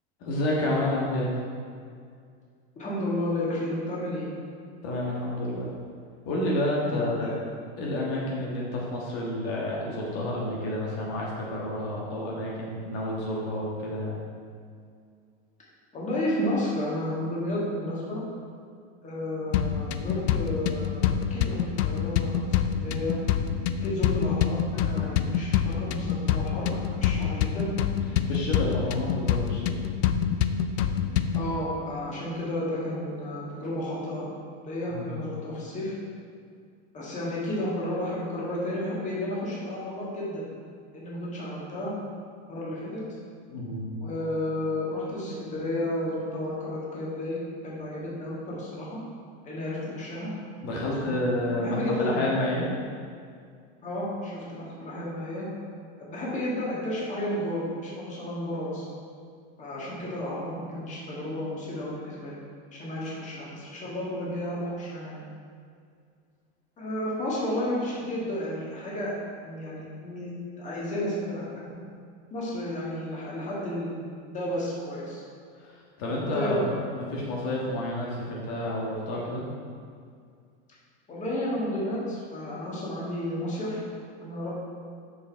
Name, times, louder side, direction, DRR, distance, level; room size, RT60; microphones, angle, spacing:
voice 1, 0.2-1.3 4.8-5.7 6.2-7.3 7.8-14.2 28.3-29.7 34.9-35.2 43.5-44.0 50.6-52.7 75.6-79.5, left 1 dB, 55° left, -4 dB, 1.6 m, -29 dB
voice 2, 2.8-4.3 6.9-7.4 15.9-18.2 19.0-23.2 23.8-27.7 31.3-34.3 34.6-35.9 36.9-40.5 40.9-41.9 42.5-43.0 44.0-49.0 49.4-50.3 50.8-51.1 51.6-52.2 53.8-55.5 56.0-58.9 59.6-62.3 62.7-65.2 66.8-69.1 69.4-70.3 70.6-71.7 72.3-74.1 74.3-75.2 76.3-76.7 81.1-83.8 84.2-84.5, left 1 dB, 20° left, -6 dB, 1.8 m, -32 dB
sound 1, 19.5-31.5, left 8 dB, 75° left, 0.5 m, -26 dB
6.7 x 5.5 x 4.5 m, 2.2 s
supercardioid pair, 140°, 33 cm